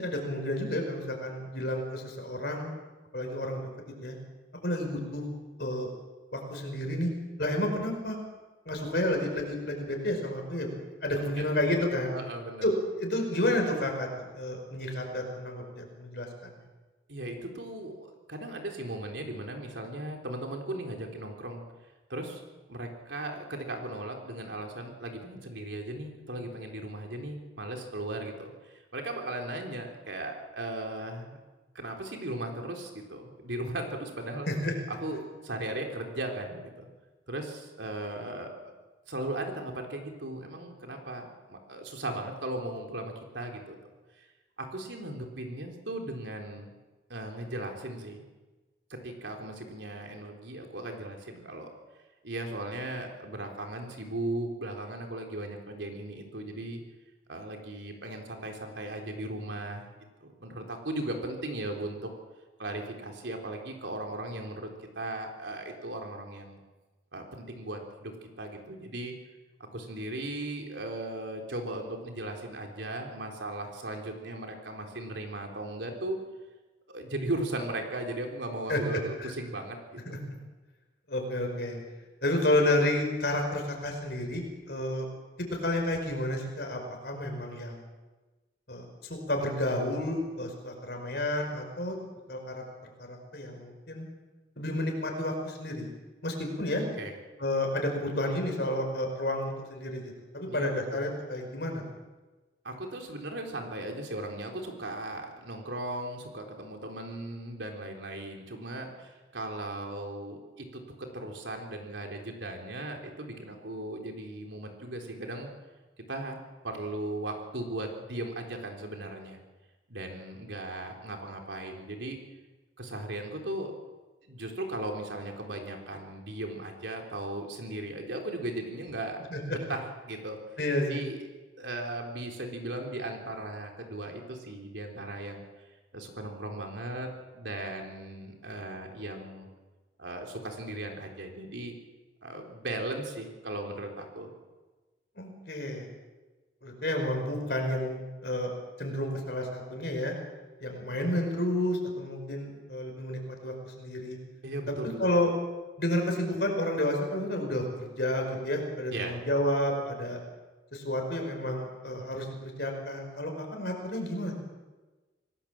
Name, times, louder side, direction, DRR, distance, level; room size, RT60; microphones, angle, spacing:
voice 1, 0.0-2.7 3.1-3.7 4.0-4.2 4.6-5.2 5.6-5.9 6.3-7.1 7.4-8.2 8.7-12.2 12.6-16.6 34.5-34.7 78.7-78.8 79.2-79.3 80.1-80.4 81.1-81.8 82.2-85.1 85.4-87.8 88.7-92.0 92.3-92.6 93.0-94.1 94.6-95.9 96.2-96.8 97.4-101.8 129.3-129.6 130.6-131.0 145.2-145.9 146.6-148.5 148.8-150.2 150.6-154.2 154.7-155.3 155.8-160.2 160.7-164.3, left 1 dB, 60° left, 3 dB, 5.1 m, -31 dB
voice 2, 12.1-12.7 17.1-21.6 22.1-22.4 22.7-31.4 31.7-34.5 35.0-36.9 37.3-38.7 39.1-43.8 44.2-44.3 44.6-46.7 47.1-48.2 48.9-51.7 52.2-56.8 57.3-59.9 60.2-62.1 62.6-64.7 65.0-66.6 67.1-69.1 69.7-76.2 76.9-79.8 80.1-80.2 97.0-97.1 100.5-101.0 102.6-115.5 116.0-116.4 116.6-119.4 119.9-122.2 122.8-123.7 124.3-129.2 129.7-130.4 130.9-131.2 131.6-135.4 135.9-139.5 140.0-141.7 142.2-144.3 154.4-155.1 158.9-159.2, right 1 dB, 80° right, 2 dB, 3.7 m, -37 dB
26.0 x 18.5 x 7.4 m, 1.2 s
head